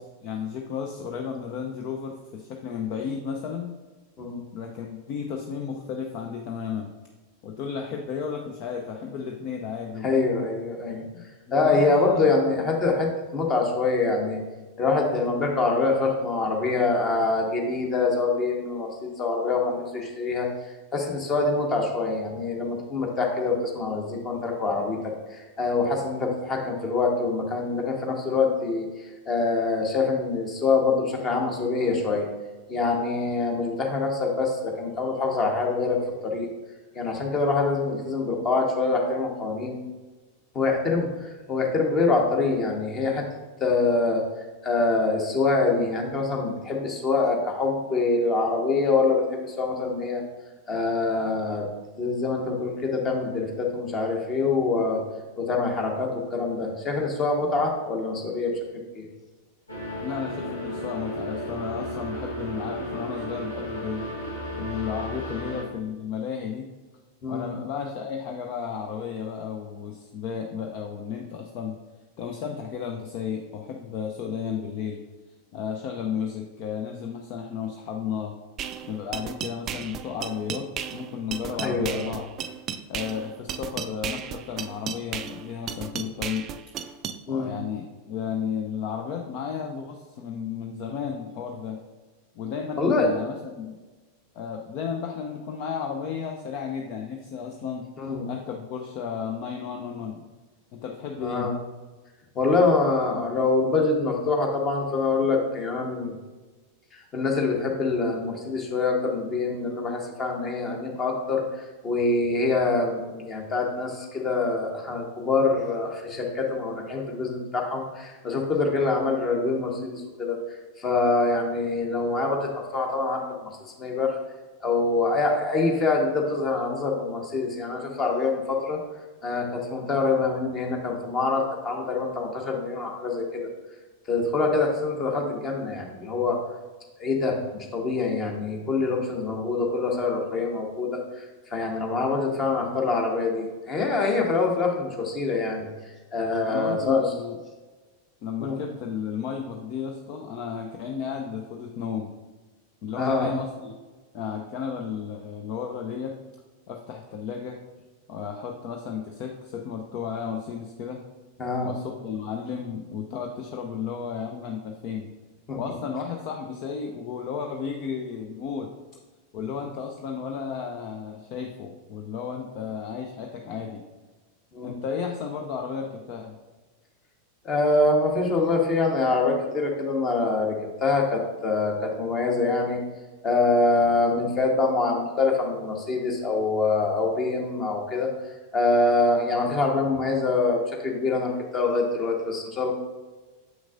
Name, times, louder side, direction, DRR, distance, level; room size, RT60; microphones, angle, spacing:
voice 1, 0.2-3.7 4.5-6.9 7.4-10.3 11.1-12.2 60.0-64.1 64.6-66.7 67.3-71.8 72.2-75.0 75.5-78.3 78.8-82.3 82.9-86.5 87.3-91.8 92.3-93.7 94.3-97.8 98.3-100.3 100.7-101.5 146.4-147.4 148.2-152.1 152.8-153.7 154.1-156.2 156.7-157.6 158.1-161.0 161.6-165.1 165.5-168.7 169.3-173.8 174.6-176.4, left 7 dB, 45° left, 2 dB, 0.5 m, -33 dB
voice 2, 10.0-11.0 11.5-14.4 14.8-25.0 25.3-32.3 32.7-36.0 36.2-36.5 36.9-39.8 40.5-43.2 43.6-44.2 44.6-50.2 50.7-51.6 52.0-55.0 55.4-59.1 67.2-67.5 81.6-82.1 87.3-87.5 92.8-93.1 98.0-98.3 101.2-101.5 102.3-106.1 106.9-124.1 124.6-128.8 129.2-133.5 134.1-136.4 137.0-145.7 146.1-147.0 148.4-148.6 153.0-153.3 161.4-161.7 165.5-165.6 174.5-174.7 177.4-180.5 180.8-182.8 183.2-188.1 188.5-192.7, left 3 dB, 25° left, 1 dB, 1.3 m, -25 dB
sound 1, 59.7-65.6, equal, 80° left, 1.8 m, -33 dB
sound 2, 78.6-87.2, right 8 dB, 30° right, 0.3 m, -34 dB
7.4 x 6.0 x 2.6 m, 1.2 s
figure-of-eight pair, 90°, 0 cm